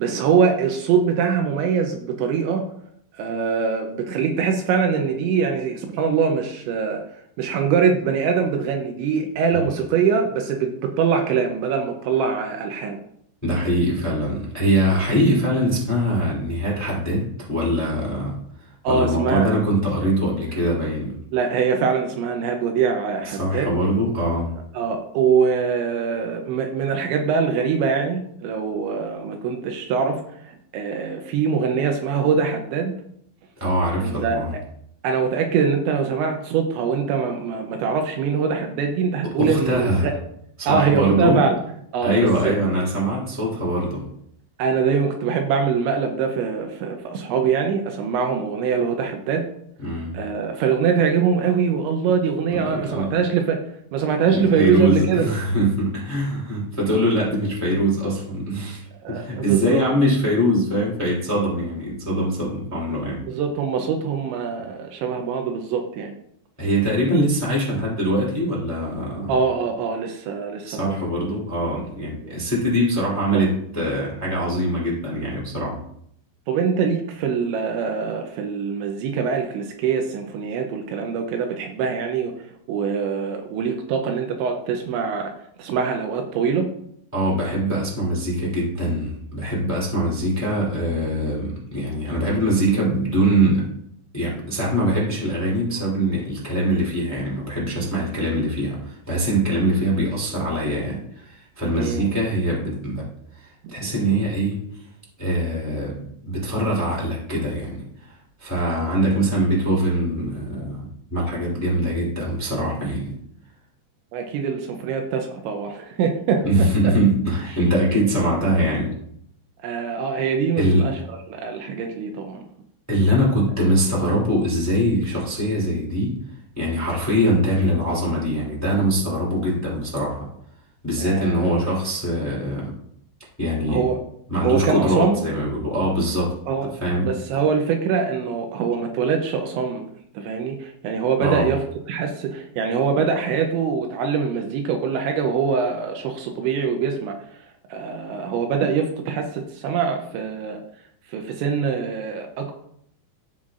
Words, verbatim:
بس هو الصوت بتاعها مميز بطريقه آه، بتخليك تحس فعلا ان دي يعني سبحان الله مش آه، مش حنجره بني ادم بتغني، دي آلة موسيقيه بس بت- بتطلع كلام بدل ما تطلع الحان. ده حقيقي فعلا، هي حقيقي فعلا اسمها نهاد حداد ولا ولا اه الموضوع ده انا اسمها، كنت قريته قبل كده باين؟ لا هي فعلا اسمها نهاد وديع صح حداد. برضو اه. اه ومن الحاجات بقى الغريبة يعني لو آه، ما كنتش تعرف، آه، في مغنية اسمها هدى حداد. اه عارفها انت، طبعا. انا متأكد ان انت لو سمعت صوتها وانت ما, ما, ما تعرفش مين هدى حداد دي انت هتقول ان اللي بتغني. اختها اه صح هي اختها برضو. فعلا. اه ايوه بس ايوه انا سمعت صوتها برضو. انا دايما كنت بحب اعمل المقلب ده في في, في اصحابي، يعني اسمعهم اغنية لهدى حداد. امم. آه، فالاغنيه تعجبهم قوي، والله دي اغنيه ما سمعتهاش لف... ما سمعتهاش لفيروز قبل فيروز. كده. فتقول له لا دي مش فيروز اصلا. ازاي يا بالظبط. عم مش فيروز، فاهم؟ فيتصدم يعني، يتصدم صدمة عمره يعني. بالظبط هم صوتهم آه، شبه بعض بالظبط يعني. هي تقريبا لسه عايشة لحد دلوقتي ولا؟ اه اه اه لسه لسه صح موجود. برضو اه، يعني الست دي بصراحة طب عملت آه، حاجة عظيمة جدا يعني بصراحة. طب انت ليك في ال- آه، في المزيكا بقى الكلاسيكيه، السيمفونيات والكلام ده وكده بتحبها يعني، و... وليك طاقه ان انت تقعد تسمع تسمعها لاوقات طويله؟ اه بحب اسمع مزيكا جدا، بحب اسمع مزيكا آه يعني انا بحب المزيكا بدون، يعني ساعات ما بحبش الاغاني بسبب ان الكلام اللي فيها، يعني ما بحبش اسمع الكلام اللي فيها، بحس ان الكلام اللي فيها بيأثر عليا يعني. امم. فالمزيكا هي بت- بتحس ان هي ايه، آه بتفرغ عقلك كده يعني. فعندك مثلا بيتهوفن، آه عمل حاجات جامدة جدا بصراحة يعني. اكيد السيمفونيه التاسعه طبعا. انت اكيد سمعتها يعني. اه آه، هي دي من اشهر الحاجات لي طبعا. اللي انا كنت مستغربه ازاي شخصية زي دي يعني حرفيا تعمل العظمة دي، يعني ده انا مستغربه جدا بصراحة، بالذات ان هو آه شخص آه، يعني هو ما هو عندوش كان قدرات أصم. زي ما بيقولوا، اه بالظبط. اه فاهم. بس هو الفكرة انه هو ما اتولدش أصم، انت فاهمني؟ يعني هو بدأ اه يفقد حس، يعني هو بدأ حياته وتعلم المزيكا وكل حاجة وهو شخص طبيعي وبيسمع. آه هو بدأ يفقد حاسة السمع في في في سن آه،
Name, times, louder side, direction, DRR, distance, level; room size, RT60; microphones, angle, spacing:
voice 1, 0.0-2.6 3.2-7.0 7.4-13.0 18.8-19.5 21.3-23.7 24.7-32.9 34.0-34.4 35.0-40.1 40.6-41.6 41.9-42.6 44.6-49.5 50.1-53.6 53.9-55.3 59.0-59.8 63.3-66.2 69.3-71.0 72.2-72.4 73.3-73.4 76.5-82.3 82.7-85.3 85.6-86.7 101.8-102.0 114.1-116.4 116.8-116.9 119.6-122.4 131.0-131.5 133.7-134.0 134.4-135.2 136.5-136.7 137.0-139.9 140.1-141.6 141.9-147.2 147.7-150.6 151.1-152.5, right 6 dB, 80° right, 4 dB, 2.9 m, -23 dB
voice 2, 13.4-18.4 18.6-21.2 23.2-24.5 33.6-34.5 39.4-40.1 40.6-41.5 42.0-44.1 49.8-50.2 52.5-53.1 54.2-63.2 66.6-69.3 70.7-75.8 87.1-93.7 94.1-103.1 103.3-104.7 105.2-113.2 116.4-118.9 120.6-120.9 122.9-126.2 126.6-130.3 130.8-132.7 133.4-133.8 134.3-136.3 136.8-137.1 141.2-141.5, right 1 dB, 5° left, -5 dB, 2.0 m, -23 dB
15.0 x 5.7 x 2.5 m, 0.70 s
omnidirectional pair, 5.5 m